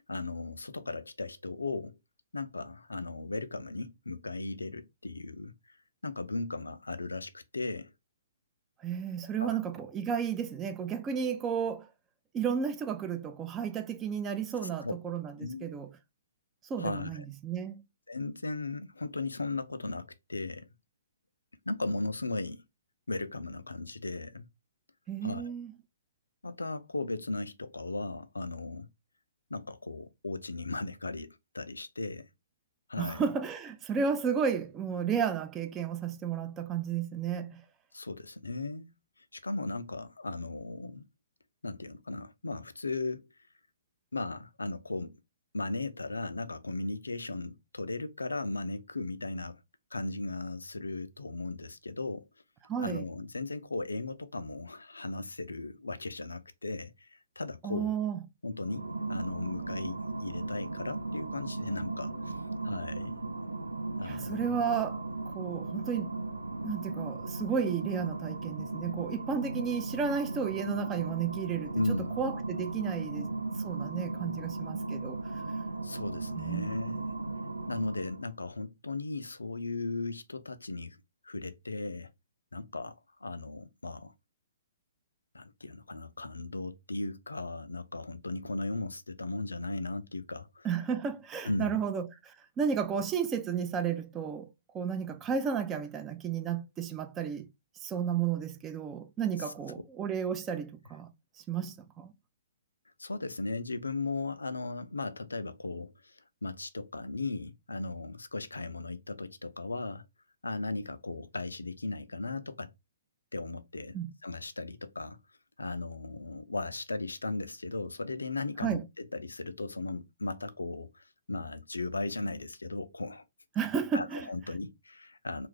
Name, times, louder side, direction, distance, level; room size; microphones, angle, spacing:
voice 1, 0.1-2.0 2.3-5.8 6.0-7.9 9.4-9.6 14.8-14.9 15.4-15.7 16.8-17.2 18.1-20.7 21.7-22.6 23.1-24.5 25.2-25.5 26.4-28.9 29.5-32.3 32.9-33.2 37.9-38.9 39.3-41.1 41.6-43.3 44.1-45.2 45.5-49.6 49.9-52.3 52.8-58.0 58.4-63.1 64.0-64.6 71.7-72.1 75.8-77.1 77.7-81.0 81.2-82.1 82.5-84.1 85.3-90.7 91.4-91.8 103.0-110.0 110.4-112.7 113.3-114.0 114.2-115.2 115.6-123.2 123.9-125.5, left 3 dB, 80° left, 0.4 m, -37 dB
voice 2, 8.8-11.9 12.3-15.9 16.7-17.8 25.1-25.7 33.0-37.6 52.6-53.0 57.6-58.2 64.1-66.2 66.6-73.3 73.6-75.2 76.3-76.7 90.6-94.5 94.7-97.4 97.8-101.1 101.4-102.1 113.9-114.1 118.6-118.9 123.6-124.3, right 7 dB, 20° right, 0.4 m, -33 dB
sound 1, 58.6-78.3, right 3 dB, 85° right, 0.4 m, -37 dB
3.1 x 2.3 x 3.2 m
figure-of-eight pair, 125°, 0 cm